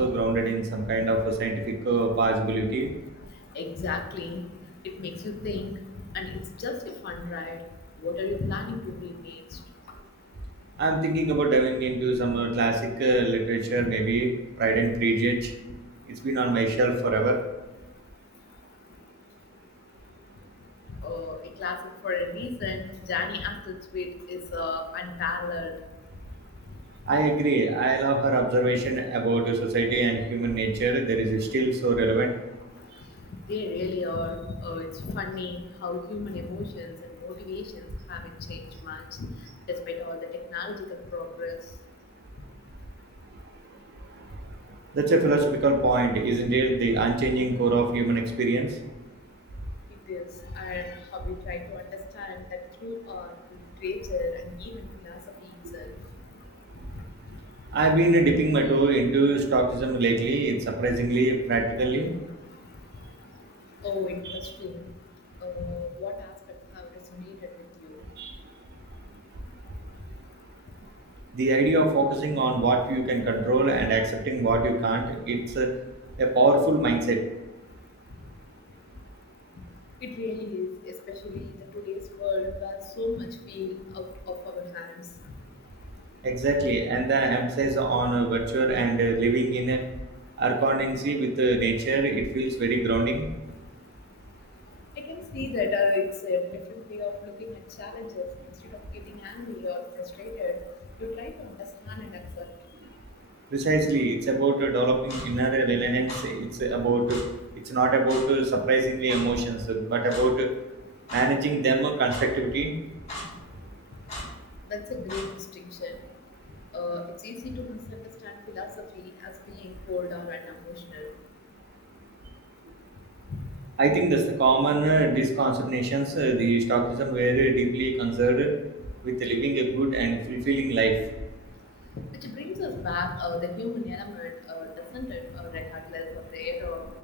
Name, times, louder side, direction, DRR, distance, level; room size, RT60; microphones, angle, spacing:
voice 1, 0.0-2.9 10.8-15.5 16.2-17.4 27.1-32.3 44.9-48.7 57.7-62.1 68.2-68.3 71.3-75.7 76.2-77.2 86.2-89.8 90.4-93.3 103.5-107.2 107.7-110.5 111.1-112.7 123.8-128.5 129.0-130.9, right 2 dB, 50° right, 5 dB, 0.4 m, -24 dB
voice 2, 3.5-4.4 4.8-5.7 6.1-7.6 8.0-9.4 13.8-13.9 21.0-25.7 33.5-36.9 37.2-37.6 38.1-39.3 39.7-40.2 40.5-41.6 50.1-50.2 50.5-51.8 52.1-53.3 53.8-54.7 55.0-55.2 55.7-55.9 63.8-64.9 65.4-66.3 66.8-67.4 67.8-67.9 80.0-81.4 81.7-84.9 95.1-96.6 96.9-97.3 97.8-98.2 99.1-100.6 101.0-101.5 101.9-102.5 114.7-115.3 115.8-115.9 116.7-117.8 118.2-118.7 119.0-119.3 119.6-121.1 123.3-123.4 132.2-134.7 134.9-136.8, left 4 dB, 50° left, 6 dB, 0.4 m, -33 dB
Clock, 105.1-105.3 106.1-106.2 107.1-107.2 108.1-108.3 109.1-109.2 110.1-110.3 111.1-111.2 112.1-112.2 113.1-113.3 114.1-114.3 115.1-115.3, left 1 dB, 35° left, 0.9 m, -36 dB
3.4 x 2.8 x 3.3 m, 1.1 s
head